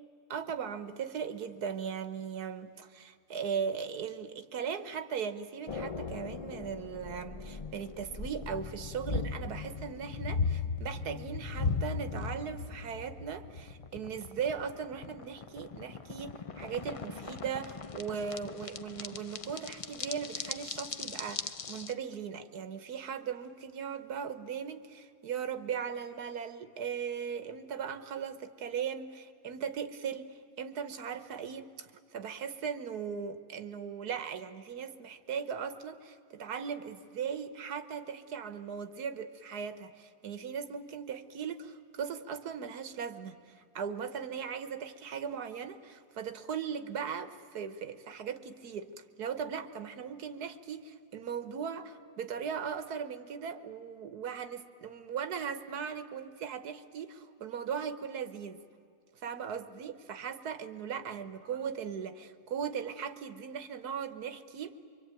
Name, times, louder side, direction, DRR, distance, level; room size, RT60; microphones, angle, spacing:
voice 1, 0.3-58.6 59.1-64.8, right 7 dB, 80° right, 11 dB, 1.6 m, -38 dB
sound 1, 5.7-21.9, left 4 dB, 65° left, 0.3 m, -38 dB
25.0 x 24.0 x 9.1 m, 2.3 s
omnidirectional pair, 1.7 m